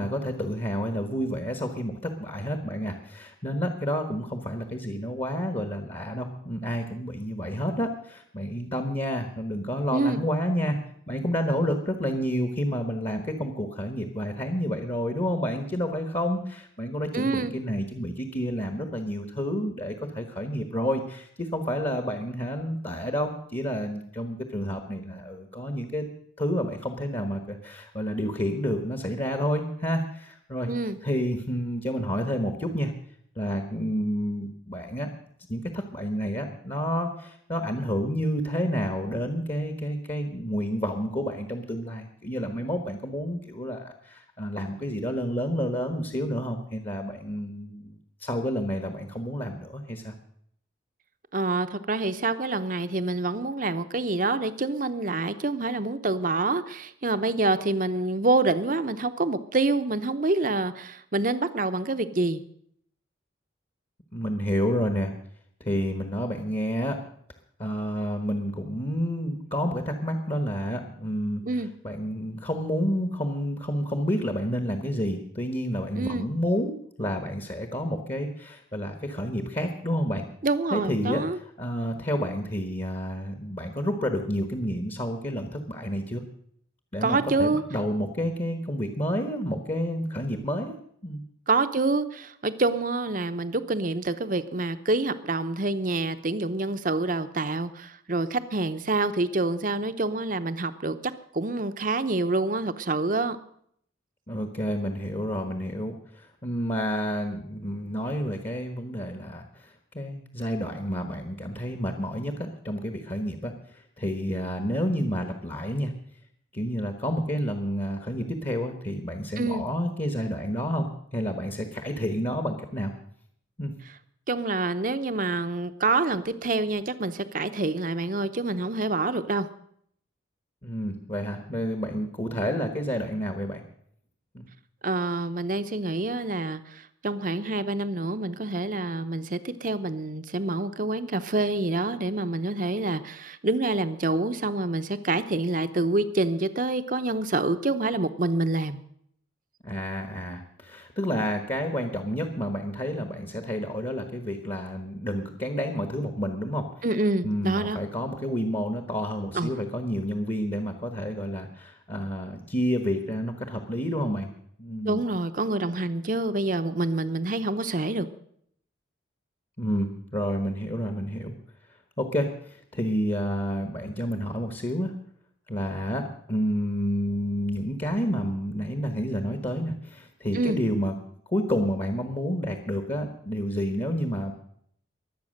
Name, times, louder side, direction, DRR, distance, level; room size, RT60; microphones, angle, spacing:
voice 1, 0.0-10.8 11.1-26.1 26.4-30.7 31.0-32.9 33.4-35.1 35.5-50.1 64.1-65.1 65.6-67.0 67.6-71.4 71.8-80.2 80.7-81.2 81.6-86.2 86.9-90.7 91.0-91.2 104.3-115.9 116.5-122.9 123.6-123.7 130.6-133.6 134.3-134.4 149.6-156.7 157.2-164.3 164.6-165.0 169.6-171.3 172.0-174.9 175.5-180.9 181.3-184.3, equal, 30° left, 5 dB, 1.3 m, -29 dB
voice 2, 9.9-10.2 17.1-17.5 30.7-31.0 51.3-62.4 71.5-71.7 76.0-76.3 80.4-81.4 87.0-87.6 91.5-103.4 119.4-119.7 124.3-129.5 134.8-148.8 156.8-157.8 159.3-159.6 164.8-168.1 180.3-180.6, right 2 dB, 45° right, 11 dB, 0.8 m, -27 dB
22.5 x 8.4 x 6.6 m, 0.67 s
head